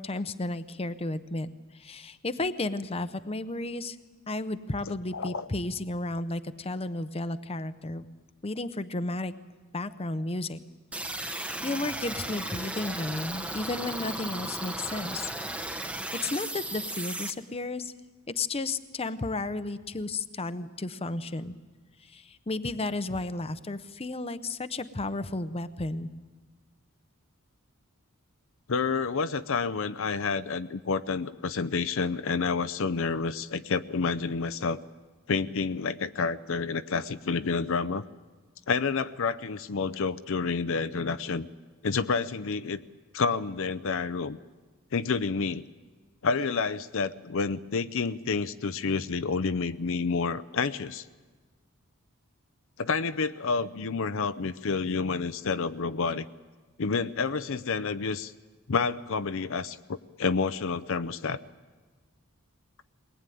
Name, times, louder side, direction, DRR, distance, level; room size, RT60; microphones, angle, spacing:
voice 1, 0.0-4.0 4.3-8.0 8.4-9.3 9.7-10.6 11.3-15.3 16.2-17.9 18.3-21.6 22.0-26.1, left 2 dB, 30° left, 12 dB, 0.8 m, -33 dB
voice 2, 5.1-5.5 28.7-34.8 35.3-38.0 38.7-41.5 41.8-42.8 43.1-44.4 44.9-45.6 46.2-51.0 52.8-56.3 56.8-58.3 58.7-61.4, left 4 dB, 65° left, 13 dB, 0.6 m, -29 dB
sound 1, 10.9-17.3, right 1 dB, 5° right, 1.0 m, -35 dB
22.0 x 20.0 x 9.3 m, 1.3 s
head